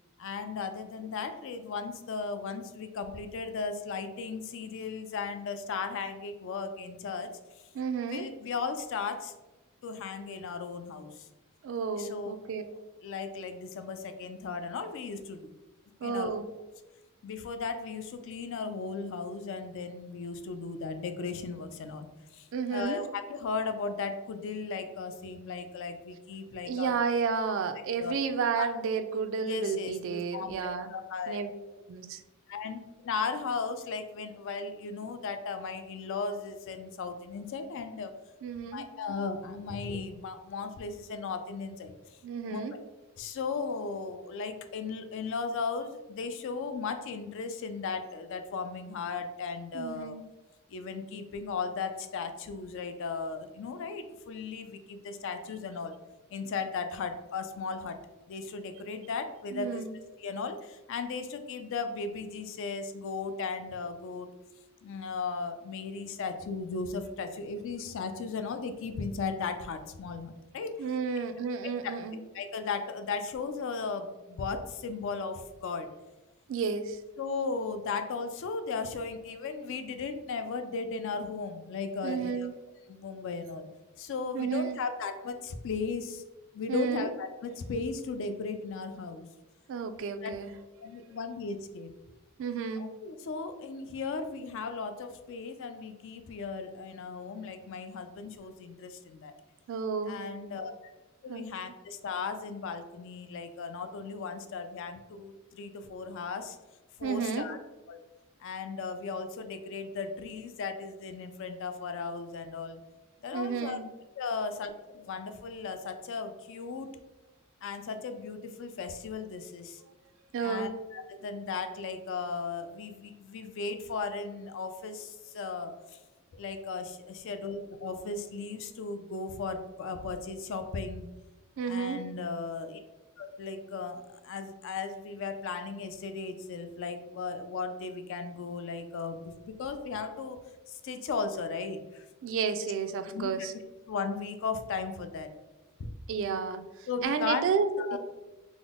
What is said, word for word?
And other than that, it, once the once we completed the lighting serials and the star hanging work in church, we Mm-hmm. we all starts to hang in our own house. Oh, So okay. like like December second, third, and all we used to do in our own Oh, house. Before that, we used to clean our whole house, and then we used to do that decoration works and all. Uh, have mm-hmm. you heard about that kudil, like uh, same like like we keep like a Yeah, yeah. like uh, Everywhere their goodwill yes, will be yes, we there. form like Yeah. a high. Neighbors. And in our house, like when while you know that uh, my in-laws is in South Indian side, and uh, my Mm-hmm. uh, my mo- mom's place is in North Indian side, Mumbai. Mm-hmm. So like in in-laws house, they show much interest in that uh, that forming heart and uh, Mm-hmm. even keeping all that statues, right? Uh, you know, right? Fully, we keep the statues and all inside that hut, a small hut. They used to decorate that with a Christmas Mm. tree and all, and they used to keep the baby Jesus, goat and uh, goat, mm, uh, Mary statue, Joseph statue, every statues and all they keep inside that hut, small hut, right? They Mm, mm, keep it mm, that way, mm. like uh, that. That shows a birth symbol of God. Yes. So that also they are showing. Even we didn't never did in our home, like uh, in, Mm-hmm. in Mumbai and all. So we don't have Mm-hmm. that much place. We don't have Mm. that much space to decorate in our house. Okay, That okay. only one B H K. Mm-hmm. So in here we have lots of space and we keep here in our home. Like my husband shows interest in that, Oh. and uh, we Okay. hang the stars in balcony. Like uh, not only one star, we hang two, three to four stars, four stars. Mm-hmm. And uh, we also decorate the trees that is in, in front of our house and all. That also Mm-hmm. uh, such wonderful, uh, such a cute and such a beautiful festival this is. And Oh. other than that, like uh, we, we we wait for an office uh, like a sch- scheduled office leaves to go for uh, purchase shopping, and Mm-hmm. uh, it, like uh, as as we were planning yesterday itself, like what, what day we can go, like uh, because we have to stitch also, right? Yes, So yes, of we need at course. least one week of time for that. Yeah. So we And it can't. is.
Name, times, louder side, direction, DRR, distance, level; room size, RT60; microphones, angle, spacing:
voice 1, 0.2-7.3 8.1-9.3 9.8-11.3 11.9-12.3 13.0-15.5 16.0-16.3 17.2-22.1 22.3-27.0 27.4-27.5 28.0-28.1 28.6-28.7 29.4-31.4 32.5-38.1 38.7-42.0 42.5-42.6 43.2-50.2 50.7-56.0 56.3-58.0 58.3-59.8 60.2-64.4 64.8-70.9 71.8-75.9 77.2-82.5 82.8-83.7 84.0-86.2 86.5-89.3 90.2-90.3 90.8-91.9 92.8-99.3 100.1-100.7 101.2-106.6 107.0-107.6 107.9-108.0 108.4-112.8 113.2-113.8 114.2-116.9 117.6-119.8 120.4-126.0 126.3-131.1 131.7-132.8 133.2-140.4 140.7-142.0 143.1-143.3 143.9-145.3 145.8-145.9 146.9-147.5 147.8-148.0, left 4 dB, 60° left, 8 dB, 0.4 m, -36 dB
voice 2, 7.7-8.3 11.6-12.6 16.0-16.4 22.5-23.0 26.7-30.9 31.3-31.5 31.9-32.2 38.4-38.9 42.2-42.7 49.7-50.2 59.5-59.9 70.8-72.2 76.5-77.0 82.0-82.5 84.3-84.8 86.7-87.1 89.7-90.5 92.4-92.9 99.7-100.2 101.3-101.5 107.0-107.5 113.3-113.8 120.3-120.7 131.6-132.0 142.2-143.5 146.1-148.0, right 6 dB, 65° right, 9 dB, 0.3 m, -31 dB
3.5 x 2.0 x 3.5 m, 1.0 s
head